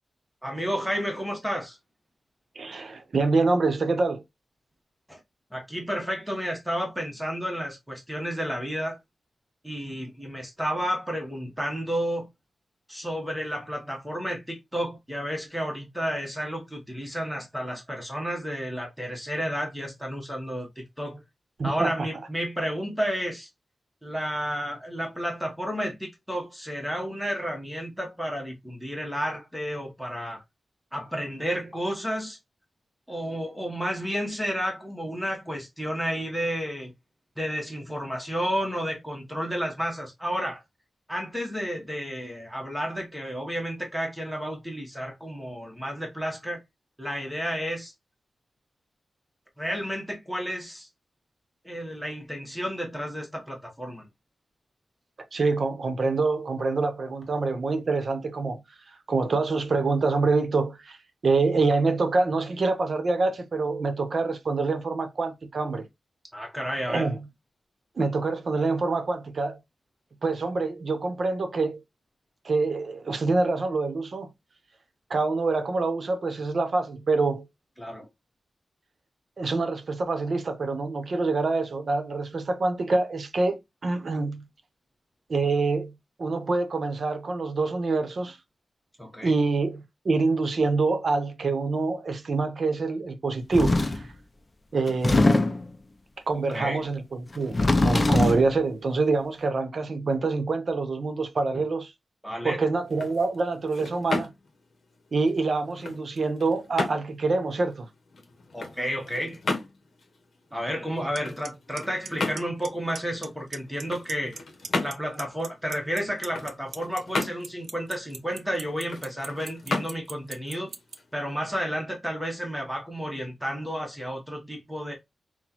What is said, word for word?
Amigo Jaime, ¿cómo estás? Bien, bien, hombre, ¿usted qué tal? Aquí perfecto, mira, estaba pensando en las cuestiones de la vida y, y me estaba preguntando sobre la plataforma de TikTok. Ya ves que ahorita es algo que utilizan hasta las personas de la tercera edad, ya están usando TikTok. Ahora, mi, mi pregunta es, ¿la, la plataforma de TikTok será una herramienta para difundir el arte o para aprender cosas? O, o más bien será como una cuestión ahí de, de desinformación o de control de las masas. Ahora, antes de, de hablar de que obviamente cada quien la va a utilizar como más le plazca, la idea es realmente cuál es eh, la intención detrás de esta plataforma. Sí, com- comprendo, comprendo la pregunta, hombre, muy interesante como, como todas sus preguntas, hombre, Víctor. Eh, y ahí me toca, no es que quiera pasar de agache, pero me toca responderle en forma cuántica, hombre. Ah, caray, a ver. Me toca responderle en forma cuántica. Pues, hombre, yo comprendo que, que usted tiene razón, lo del uso, cada uno verá cómo la usa, pues esa es la fácil, pero Claro. es una respuesta facilista, pero no, no quiero llegar a eso. La, la respuesta cuántica es que eh, uno puede comenzar con los dos universos Ok. y ir induciendo al que uno estima que es el, el positivo. Eh, que converjamos Ok. en el positivo, como, como debería ser. Entonces, digamos que arranca cincuenta cincuenta, los dos mundos paralelos, porque es Vale. natural la, la naturaleza humana, y, y la vamos induciendo a- al que queremos, ¿cierto? Ok, ok. A ver, ¿cómo? A ver, tra- trata de explicarme un poco más eso, porque entiendo que la plataforma, ¿te refieres a que la plataforma puede ser un cincuenta cincuenta? Yo voy a empezar ven- viendo mi contenido, pero más adelante tal vez se me va como orientando hacia otro tipo de,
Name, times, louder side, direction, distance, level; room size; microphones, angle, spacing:
voice 1, 0.4-1.8 5.1-5.2 5.5-9.0 9.6-12.3 12.9-21.2 21.6-23.5 24.0-30.4 30.9-32.4 33.1-36.9 37.4-40.6 41.1-46.6 47.0-47.9 49.6-50.9 51.6-54.0 66.3-67.1 77.8-78.1 89.0-89.3 96.5-96.8 102.2-102.6 108.5-109.4 110.5-114.4 114.8-120.7 121.1-124.9, equal, 5° right, 1.0 m, -31 dB
voice 2, 2.6-4.2 21.6-22.1 55.3-58.6 59.1-61.0 61.2-65.9 66.9-67.2 68.0-69.6 70.2-71.8 72.4-74.3 75.1-77.5 79.4-84.4 85.3-85.9 86.2-88.4 89.2-94.1 94.7-95.2 96.3-101.9 102.4-104.3 105.1-107.9, right 3 dB, 55° right, 0.8 m, -26 dB
sound 1, 93.5-94.1 94.9-95.7 97.4-98.5, left 2 dB, 30° left, 0.5 m, -21 dB
sound 2, 102.8-121.6, left 3 dB, 65° left, 0.8 m, -36 dB
Clock, 111.1-111.2 111.4-111.8 112.0-112.7 112.9-113.3 113.5-114.4 114.6-120.9, right 5 dB, 80° right, 0.5 m, -37 dB
6.0 x 2.1 x 2.9 m
wide cardioid pair, 140°, 0 cm